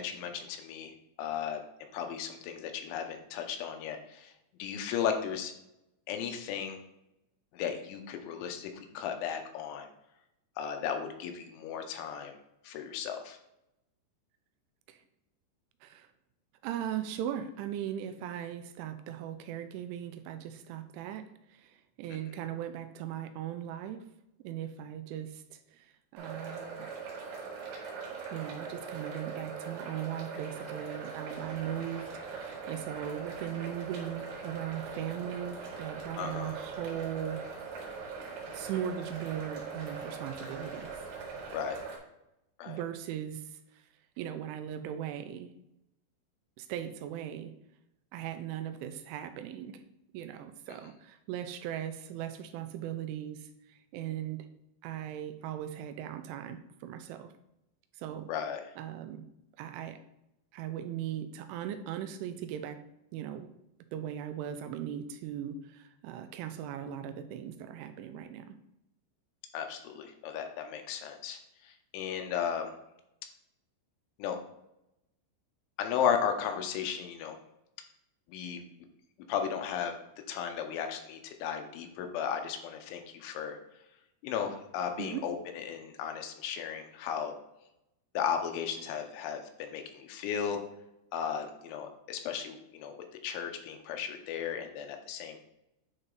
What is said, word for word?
that you mentioned to me, uh, and probably some things that you haven't touched on yet, do you feel like there's anything that you could realistically cut back on uh, that would give you more time for yourself? Uh, sure. I mean, if I stopped the whole caregiving, if I just stopped that and Hmm. kind of went back to my own life, and if I just, um, you know, just kind of went back to my own life, basically, I, I moved. And so within moving around family, that brought on a Uh-huh. whole smorgasbord of responsibilities Right. Right. versus, you know, when I lived away, states away, I had none of this happening, you know, so Hmm. less stress, less responsibilities, and I always had downtime for myself. So Right. um, I, I I would need to hon- honestly to get back, you know, the way I was. I would need to uh, cancel out a lot of the things that are happening right now. Absolutely. No, that that makes sense. And um, no, I know our, our conversation, you know, we we we probably don't have the time that we actually need to dive deeper, but I just want to thank you for, you know, uh, being Hmm. open and honest and sharing how the obligations have have been making you feel, uh you know, especially, you know, with the church being pressured there, and then at the same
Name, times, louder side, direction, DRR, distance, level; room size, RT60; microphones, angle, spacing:
voice 1, 0.0-1.6 1.9-4.3 4.6-5.5 6.1-6.8 7.5-8.7 8.9-9.9 10.6-12.4 12.6-13.4 22.1-22.2 36.2-36.6 41.5-41.8 42.6-42.8 58.3-58.6 69.5-71.4 71.6-72.7 74.2-74.4 75.8-77.4 78.3-78.6 79.3-80.0 80.3-83.6 84.2-87.4 88.1-90.6 91.1-92.9 93.2-95.4, left 8 dB, 80° left, 5 dB, 3.1 m, -35 dB
voice 2, 16.6-24.0 24.4-26.9 28.3-37.4 38.5-40.9 42.7-43.8 44.2-45.5 46.6-47.5 48.1-49.8 50.1-54.5 54.8-57.3 58.0-58.3 58.8-59.3 59.6-60.0 60.5-62.8 63.1-63.5 63.9-68.6 85.0-85.3, right 10 dB, 90° right, 9 dB, 3.0 m, -39 dB
sound 1, 26.2-42.0, right 5 dB, 65° right, 3.7 m, -41 dB
sound 2, 31.3-41.8, equal, 40° right, 2.0 m, -53 dB
9.8 x 4.0 x 3.8 m, 0.85 s
omnidirectional pair, 5.5 m